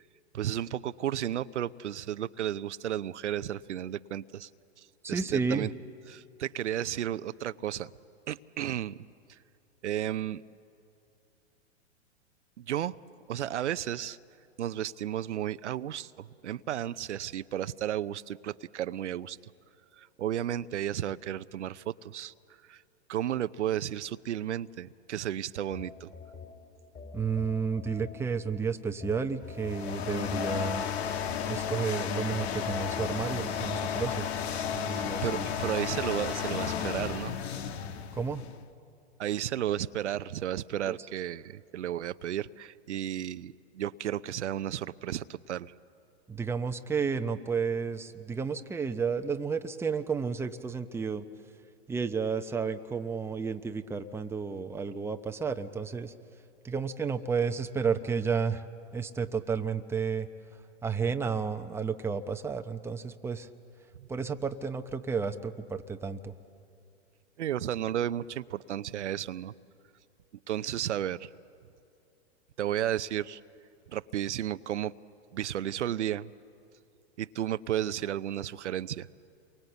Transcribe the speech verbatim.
Pues es un poco cursi, ¿no? Pero pues es lo que les gusta a las mujeres al final de cuentas. Sí, Este, también sí. te quería decir o- otra cosa. Em, yo, o sea, a veces nos vestimos muy a gusto, en pants y así, para estar a gusto y platicar muy a gusto. Obviamente ella se va a querer tomar fotos. ¿Cómo le puedo decir sutilmente que se vista bonito? Mm, dile que es un día especial y que debería escoger lo mejor que tenga en su armario, en su closet. Y Pero, así. pero ahí se lo va, se lo va a esperar, ¿no? ¿Cómo? Ahí se lo va a esperar, se va a esperar que, que le voy a pedir. Y yo quiero que sea una sorpresa total. Digamos que no puedes, digamos que ella, las mujeres tienen como un sexto sentido y ellas saben cómo identificar cuando algo va a pasar. Entonces, digamos que no puedes esperar que ella esté totalmente ajena a, a lo que va a pasar. Entonces, pues, por esa parte no creo que debas preocuparte tanto. Sí, o sea, no le doy mucha importancia a eso, ¿no? Entonces, a ver, te voy a decir rapidísimo cómo visualizo el día y tú me puedes decir alguna sugerencia.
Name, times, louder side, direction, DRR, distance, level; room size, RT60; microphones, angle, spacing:
voice 1, 0.3-4.5 4.8-5.7 6.1-7.9 8.3-9.0 9.3-9.4 9.8-10.4 12.6-13.0 13.3-14.2 14.6-19.4 20.0-22.3 22.7-22.8 23.1-26.1 34.9-37.4 39.2-45.7 64.0-64.1 67.4-69.5 70.5-71.3 72.6-73.4 73.9-74.9 75.3-76.3 77.2-79.1, right 11 dB, 80° right, 14 dB, 0.7 m, -33 dB
voice 2, 5.0-5.7 27.1-30.9 31.5-34.3 34.7-35.5 38.2-38.4 40.8-41.0 46.3-51.2 51.9-56.1 56.6-58.6 58.9-60.3 60.8-63.5 64.1-66.3, right 5 dB, 5° right, 7 dB, 0.7 m, -32 dB
sound 1, 25.7-28.5 29.0-31.8 32.3-35.1 35.6-37.2, left 4 dB, 30° left, 5.8 m, -45 dB
sound 2, 29.5-38.6, left 8 dB, 65° left, 1.3 m, -33 dB
29.0 x 23.5 x 8.1 m, 2.6 s
hypercardioid pair, 115°, 34 cm